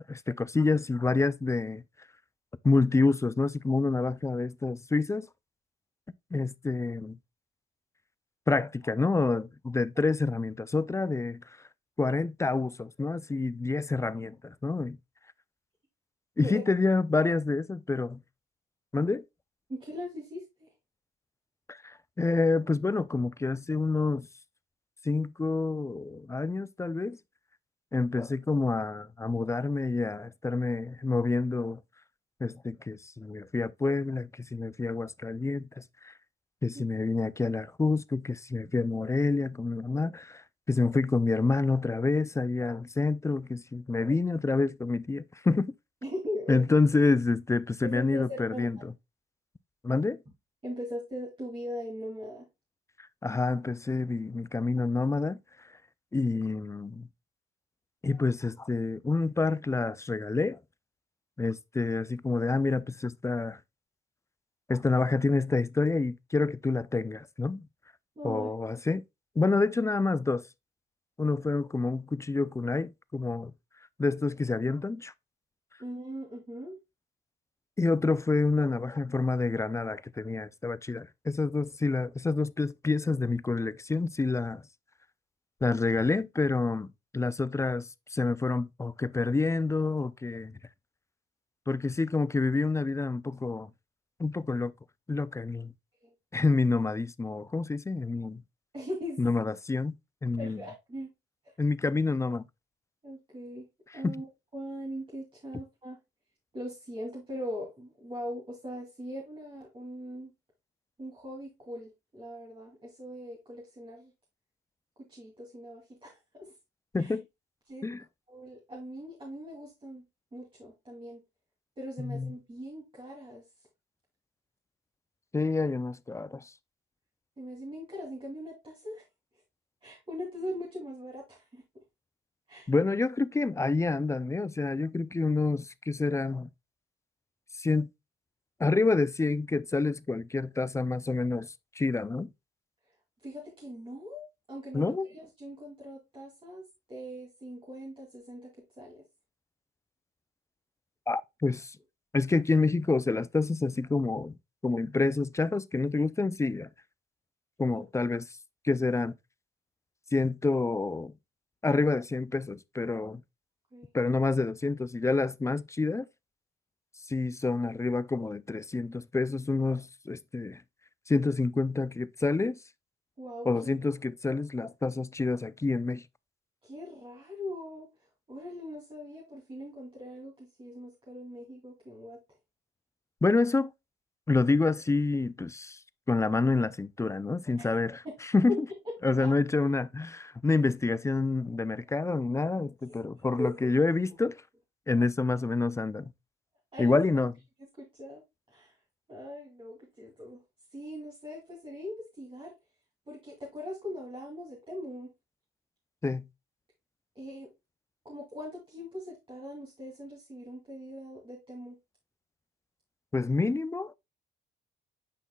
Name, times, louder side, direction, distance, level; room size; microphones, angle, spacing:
voice 1, 0.1-1.8 2.6-5.3 6.3-7.2 8.5-11.4 12.0-15.0 16.4-18.2 18.9-19.2 21.7-24.3 25.0-27.2 27.9-31.8 32.4-36.1 36.6-45.7 46.5-48.9 49.8-50.2 53.2-55.4 56.1-57.1 58.0-60.6 61.4-63.6 64.7-67.7 68.2-69.0 69.4-70.5 71.2-73.5 74.0-75.1 77.8-84.6 85.6-86.9 87.1-90.6 91.7-93.7 94.2-94.7 95.1-95.7 96.3-98.4 99.2-100.0 100.2-100.6 101.6-102.4 103.9-104.2 116.9-117.2 117.8-118.0 122.0-122.3 125.3-126.5 132.7-136.5 137.6-137.9 138.6-142.3 144.7-145.1 151.1-151.8 152.1-154.4 154.6-156.7 157.6-158.3 158.6-159.1 160.1-161.1 161.6-163.2 163.9-166.1 167.1-170.6 171.1-172.6 173.5-176.0 183.2-183.7 184.3-185.8 186.1-188.6 189.0-194.4 194.9-196.1 196.8-197.3 206.0-206.3 213.1-213.9, left 3 dB, 15° left, 0.3 m, -28 dB
voice 2, 19.7-20.7 36.7-36.8 46.0-46.6 47.8-48.7 50.6-52.5 68.2-68.5 75.8-76.8 98.7-99.2 100.4-101.1 103.0-103.7 103.9-104.3 104.5-106.0 106.5-110.3 111.0-114.1 115.0-116.5 117.0-117.1 117.7-117.8 118.3-120.0 120.3-121.2 121.8-123.4 127.4-129.0 129.8-131.6 132.5-132.7 143.2-148.5 148.8-149.0 157.8-157.9 163.7-163.9 173.2-173.8 176.6-177.9 178.3-182.2 187.6-187.8 188.5-188.6 189.2-189.3 192.9-193.0 193.4-193.8 196.7-197.0 197.6-198.2 198.5-198.8 199.1-200.4 200.7-202.5 203.1-205.1 207.1-207.5 208.0-211.8, left 1 dB, 25° right, 2.7 m, -40 dB
8.3 x 5.5 x 2.2 m
cardioid pair, 90°, 20 cm